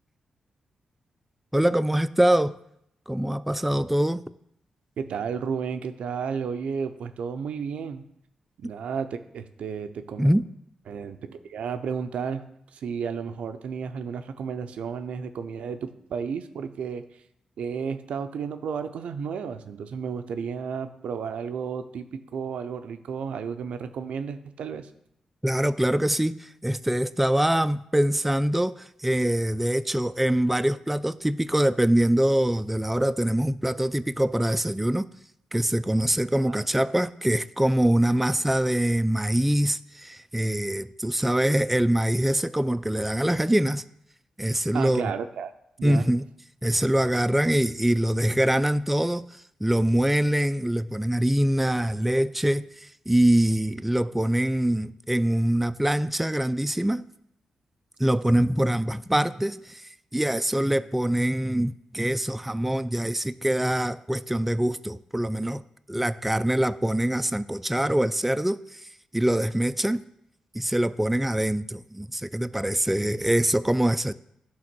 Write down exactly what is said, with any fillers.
Hola, ¿cómo has estado? ¿Cómo ha pasado todo? ¿Qué tal, Rubén? ¿Qué tal? Oye, pues todo muy bien. Nada, te, este, te, come- ¿Mm? eh, te quería preguntar si a lo mejor tenías algunas recomendaciones de comida de tu país, porque he estado queriendo probar cosas nuevas. Entonces me gustaría probar algo típico, algo rico, algo que me recomiendes, tal vez. Claro, claro que sí. Este, estaba pensando, eh, de hecho, en varios platos típicos, dependiendo de la hora. Tenemos un plato típico para desayuno que se conoce como Ajá. cachapa, que es como una masa de maíz. Eh, tú sabes, el maíz ese como el que le dan a las gallinas. Ese Ah, lo, claro, claro. Ya. Ujú. Ese lo agarran y, y lo desgranan todo, lo muelen, le ponen harina, leche y lo ponen en una plancha grandísima, lo ponen por ambas partes y a eso le ponen queso, jamón, ya ahí sí queda cuestión de gusto. Por lo menos la carne la ponen a sancochar o el cerdo y lo desmechan y se lo ponen adentro. No sé qué te parece eso como desayuno.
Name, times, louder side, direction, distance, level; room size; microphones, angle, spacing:
voice 1, 1.5-2.6 3.1-4.2 10.2-10.4 25.4-35.1 35.5-43.8 44.4-45.1 45.8-46.2 46.6-49.2 49.6-57.0 58.0-59.8 60.1-65.6 65.9-68.6 69.1-70.0 70.5-74.1, right 1 dB, 5° right, 0.3 m, -24 dB
voice 2, 5.0-8.0 8.6-10.3 10.9-12.4 12.7-17.0 17.6-24.9 36.4-36.6 44.7-45.5 45.8-46.1, right 6 dB, 80° right, 0.5 m, -32 dB
9.4 x 3.6 x 6.0 m
cardioid pair, 55°, 2 cm